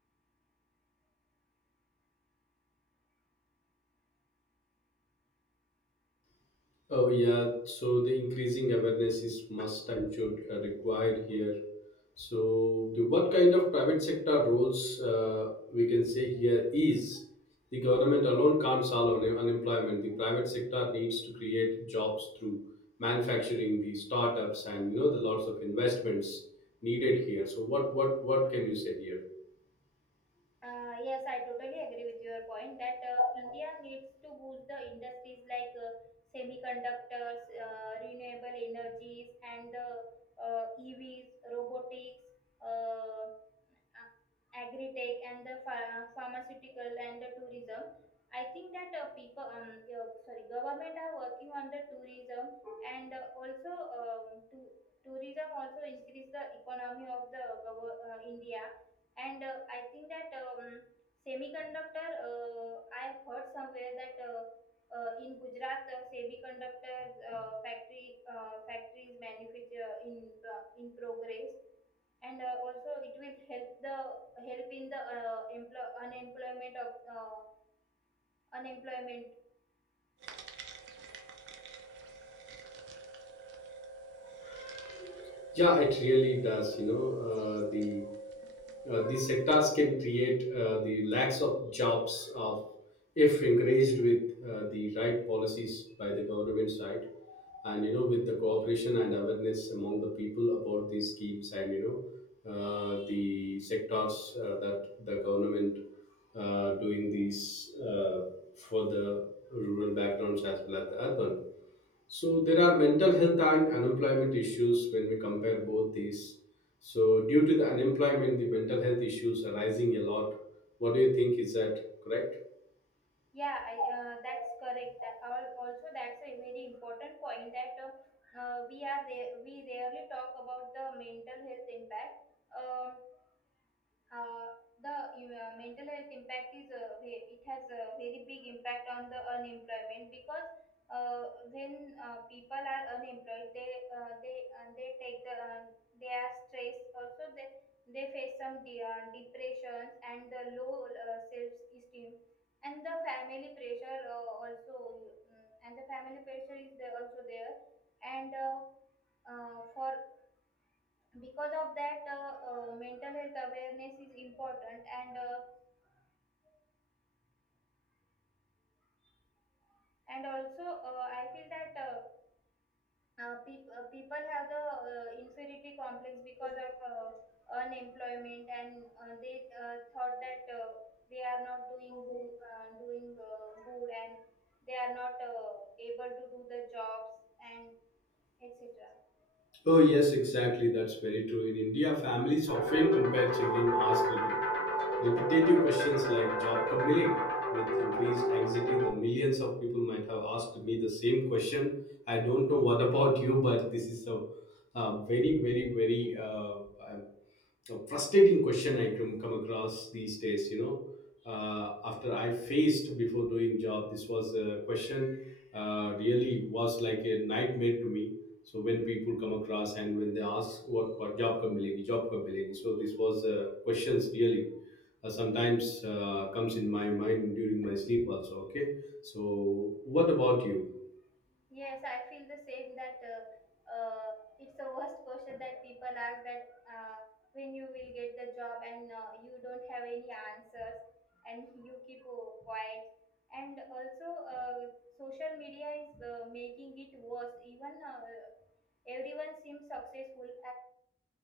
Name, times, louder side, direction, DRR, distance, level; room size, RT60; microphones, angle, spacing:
voice 1, 6.9-11.6 12.2-17.2 17.7-22.6 23.0-26.4 26.8-29.2 84.4-88.1 88.8-92.6 93.2-97.0 97.3-102.0 102.4-105.7 106.3-108.3 108.6-109.2 109.5-111.4 112.1-116.3 116.8-120.3 120.8-121.8 122.0-122.3 124.3-124.4 176.4-176.5 182.1-182.2 189.6-194.3 195.0-197.2 197.5-201.7 202.1-204.2 204.7-207.0 207.7-210.7 211.2-215.2 215.5-218.1 218.5-224.4 225.0-228.7 229.0-230.6, left 1 dB, 40° left, -1 dB, 0.7 m, -30 dB
voice 2, 30.6-35.9 36.3-40.1 40.4-42.1 42.6-43.3 43.9-44.1 44.5-47.9 48.3-54.7 55.0-58.7 59.2-60.8 61.3-64.5 64.9-71.5 72.2-77.5 78.5-79.2 96.2-96.3 123.3-128.0 128.2-132.1 132.5-133.0 134.1-140.5 140.9-147.5 147.9-152.2 152.6-157.5 158.0-158.6 159.2-160.0 161.1-165.4 170.1-172.0 173.2-177.2 177.5-180.8 181.1-184.2 184.7-187.0 187.4-187.7 188.4-188.9 189.4-189.5 192.5-192.7 231.5-233.3 233.7-237.0 237.3-240.8 241.2-242.8 243.3-244.7 245.0-248.3 248.8-250.5, right 1 dB, 5° left, 0 dB, 0.5 m, -42 dB
sound 1, 80.2-89.7, right 3 dB, 65° right, 0.4 m, -47 dB
sound 2, 192.5-198.9, equal, 85° left, 0.7 m, -32 dB
2.5 x 2.1 x 3.0 m, 0.69 s
head